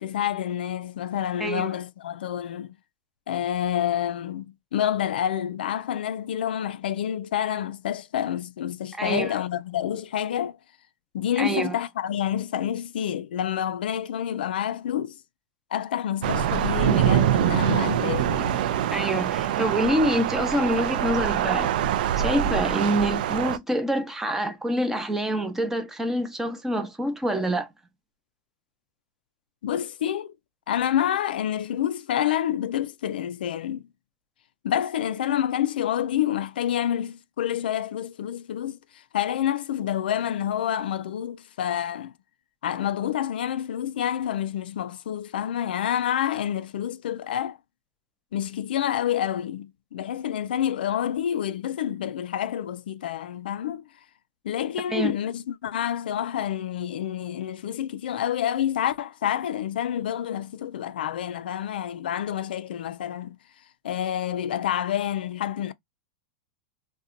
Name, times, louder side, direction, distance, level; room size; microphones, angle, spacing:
voice 1, 0.0-2.7 3.3-10.6 11.1-15.2 15.7-18.7 29.6-30.3 30.7-33.9 34.6-42.1 42.6-47.6 48.3-53.8 54.4-63.4 63.8-65.7, left 10 dB, 85° left, 0.3 m, -28 dB
voice 2, 1.4-1.7 9.0-9.4 11.4-11.8 18.9-27.7 54.9-55.1, right 1 dB, 5° right, 0.6 m, -26 dB
Thunder / Rain, 16.2-23.6, right 11 dB, 70° right, 0.4 m, -24 dB
2.7 x 2.1 x 2.4 m
supercardioid pair, 135°, 5 cm